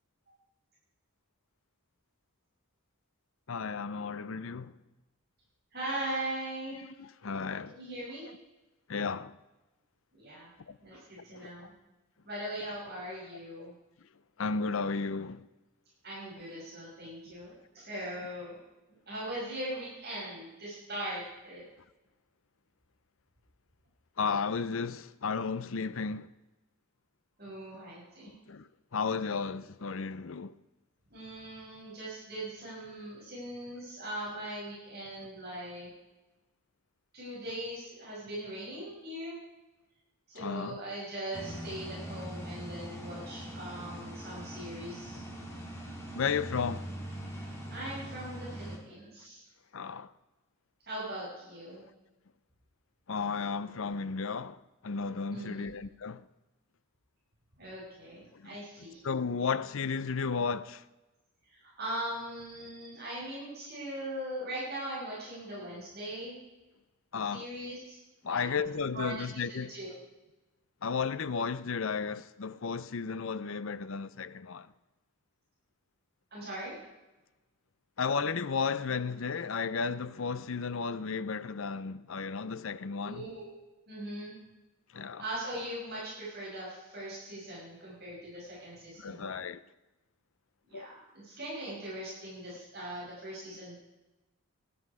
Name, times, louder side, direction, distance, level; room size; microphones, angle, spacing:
voice 1, 3.5-4.7 6.7-7.8 8.9-9.4 10.7-10.8 11.2-11.7 13.6-13.7 14.4-15.5 24.2-26.3 28.5-30.6 40.4-40.8 46.1-46.9 49.7-50.1 53.1-56.2 58.3-58.5 59.0-60.8 67.1-67.5 68.2-69.7 70.8-74.7 78.0-83.3 84.9-85.2 89.0-89.6 90.7-90.9, left 5 dB, 65° left, 0.6 m, -34 dB
voice 2, 5.7-6.8 7.7-8.2 10.1-10.5 10.8-11.7 12.2-13.7 16.0-18.6 19.1-21.6 27.4-28.3 31.1-35.9 37.1-39.3 40.3-45.2 47.7-49.4 50.9-51.8 55.3-55.7 57.6-59.0 61.5-66.4 67.2-68.6 68.9-69.9 76.3-76.7 83.0-83.5 83.9-84.4 85.2-89.2 90.7-93.7, right 1 dB, 45° right, 6.2 m, -40 dB
sound 1, 41.3-48.8, equal, 10° left, 3.0 m, -42 dB
17.5 x 10.5 x 4.9 m
head